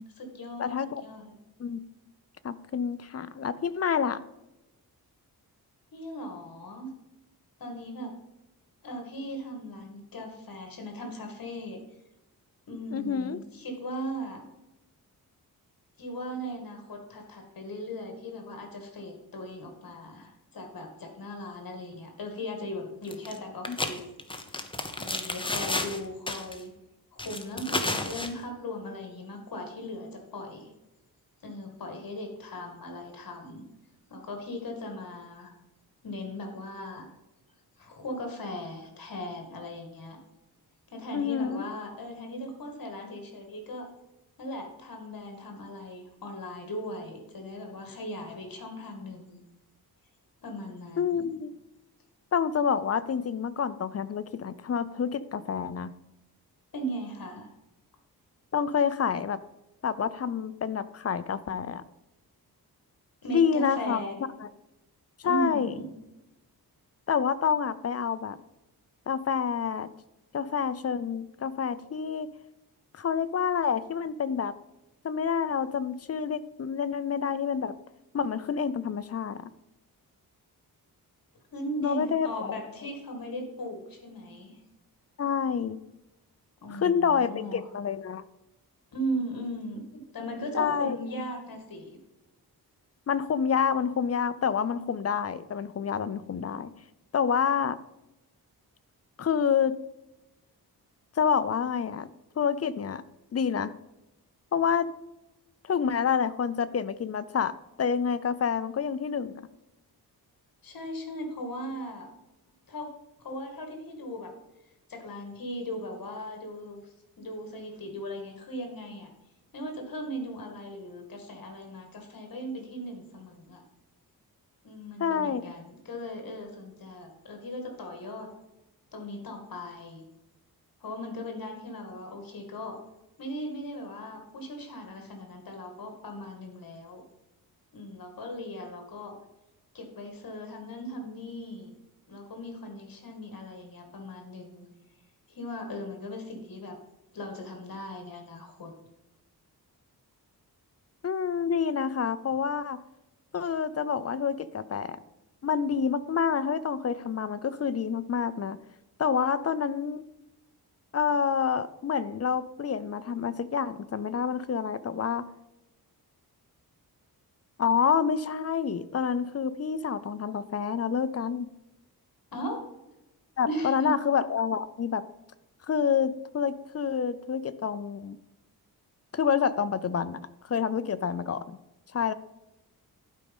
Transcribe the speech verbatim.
สุดยอดแล้วถ้าเกิดสุดยอดอืมขอบคุณค่ะแล้วพี่มายล่ะพี่เหรอตอนนี้แบบเออพี่ทำร้านกาแฟใช่ไหมทำคาเฟ่อืมอือหือคิดว่าคิดว่าในอนาคตถัดๆไปเรื่อยๆพี่แบบว่าอาจจะเฟดตัวเองออกมาจากแบบจากหน้าร้านอะไรเงี้ยเออพี่อาจจะอยู่อยู่แค่แบ็คออฟฟิศอะไรเงี้ยคอยดูคอยคุมเรื่องเรื่องภาพรวมอะไรอย่างงี้มากกว่าที่เหลือจะปล่อย เออปล่อยให้เด็กทำอะไรทำแล้วก็พี่ก็จะมาเน้นแบบว่าคั่วกาแฟแทนอะไรอย่างเงี้ยก็แทนที่อือหือแบบว่าเออแทนที่จะคั่วใส่ร้านเฉยๆพี่ก็นั่นแหละทำแบรนด์ทำอะไรออนไลน์ด้วยจะได้แบบว่าขยายไปอีกช่องทางหนึ่งประมาณนั้นอืมต้องจะบอกว่าจริงๆเมื่อก่อนตองเคยทำธุรกิจร้านทำธุรกิจกาแฟนะเป็นไงคะต้องเคยขายแบบแบบว่าทำเป็นแบบขายกาแฟอะดีเม็ดกาแฟนะคะใช่อืมแต่ว่าตองอะไปเอาแบบกาแฟกาแฟเชิงกาแฟที่เขาเรียกว่าอะไรอะที่มันเป็นแบบจำไม่ได้เราจำชื่อเรียกเล่นไม่ได้ที่เป็นแบบเหมือนมันขึ้นเองตามธรรมชาติอะขึ้นเองเราไม่ได้อ๋อแบบที่เขาไม่ได้ปลูกใช่ไหมใช่อ๋ขึ้นดอยไปอเก็บมาเลยนะอืมอืมแต่มันก็จะใช่ คุมยากนะสิ มันคุมยากมันคุมยากแต่ว่ามันคุมได้แต่มันคุมยากแต่มันคุมได้แต่ว่าคือจะบอกว่าไงอะธุรกิจเนี่ยดีนะเพราะว่าถึงแม้หลายๆคนจะเปลี่ยนมากินมัทฉะแต่ยังไงกาแฟมันก็ยังที่หนึ่งอะใช่ใช่เพราะว่าเท่าเพราะว่าเท่าที่พี่ดูแบบจากร้านพี่ดูแบบว่าดูดูสถิติดูอะไรเงี้ยคือยังไงอ่ะไม่ว่าจะเพิ่มเมนูอะไรหรือกระแสอะไรมากาแฟก็ยังเป็นที่หนึ่งเสมออ่ะอืมมันใช่เป็นอย่างนั้นก็เลยเออสนใจแบบเออพี่ก็จะต่อยอดตรงนี้ต่อไปเพราะว่ามันก็เป็นด้านที่เราแบบว่าโอเคก็ไม่ได้ไม่ได้แบบว่าผู้เชี่ยวชาญอะไรขนาดนั้นแต่เราก็ประมาณหนึ่งแล้ว อืมเราก็เรียนเราก็เก็บใบเซอร์ทำนั่นทำนี่แล้วก็มีคอนเน็กชันมีอะไรอย่างเงี้ยประมาณหนึ่งที่ว่าเออมันก็เป็นสิ่งที่แบบเราจะทำได้ในอนาคตอืมดีนะคะเพราะว่าคือจะบอกว่าธุรกิจกาแฟมันดีมากๆนะเท่าที่ตองเคยทำมามันก็คือดีมากๆนะแต่ว่าตอนนั้น เออเหมือนเราเปลี่ยนมาทำอะไรสักอย่างจำไม่ได้มันคืออะไรแต่ว่าอ๋อไม่ใช่ตอนนั้นคือพี่สาวต้องทำกาแฟแล้วเลิกกันเอ้าแบบตอนนั้นอะคือแบบเราอะมีแบบคือธุรคือธุรกิจตองคือบริษัทตองปัจจุบันอะเคยทำธุรกิจกาแฟมาก่อนใช่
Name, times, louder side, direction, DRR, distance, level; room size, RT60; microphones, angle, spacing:
voice 1, 0.0-1.3 5.9-6.9 7.6-8.1 8.8-11.8 12.7-14.4 16.0-24.0 24.9-26.7 27.1-30.7 31.4-33.6 34.1-35.5 36.0-37.1 37.8-40.2 40.9-43.9 44.4-49.4 50.4-51.3 56.7-57.5 63.2-64.2 65.2-66.0 81.5-84.6 86.6-87.7 88.9-92.0 110.6-112.1 112.7-112.9 113.2-114.3 114.9-119.1 119.5-123.6 124.6-128.3 128.9-130.0 130.8-132.8 133.2-137.0 137.7-139.2 139.7-141.8 142.1-144.7 145.3-146.8 147.1-148.7 172.3-172.6 173.5-173.9, equal, 60° left, 4 dB, 2.2 m, -38 dB
voice 2, 0.6-1.0 1.6-1.8 2.4-4.2 12.9-13.4 23.7-23.8 41.1-41.6 51.0-51.5 52.3-55.9 58.5-59.4 59.8-61.8 63.3-64.0 64.4-64.5 65.2-65.7 67.1-68.4 69.1-69.9 70.3-72.3 72.9-74.5 75.0-77.7 78.1-79.5 81.8-82.5 85.2-85.8 86.7-88.2 90.6-91.0 93.1-96.7 97.1-97.8 99.2-99.8 101.2-102.1 102.4-103.0 103.3-103.7 104.5-104.9 105.7-107.5 107.8-109.4 125.0-125.4 151.0-152.8 153.3-155.0 155.4-158.6 159.0-160.0 160.9-165.2 167.6-171.5 173.4-175.0 175.7-178.2 179.1-180.2 180.5-181.6 181.9-182.1, left 7 dB, 40° left, 14 dB, 0.5 m, -28 dB
sound 1, 23.1-23.4 23.6-26.0 26.3-26.6 27.2-28.3, left 2 dB, 15° left, 0.9 m, -31 dB
12.0 x 5.2 x 5.4 m, 0.96 s
wide cardioid pair, 140°, 38 cm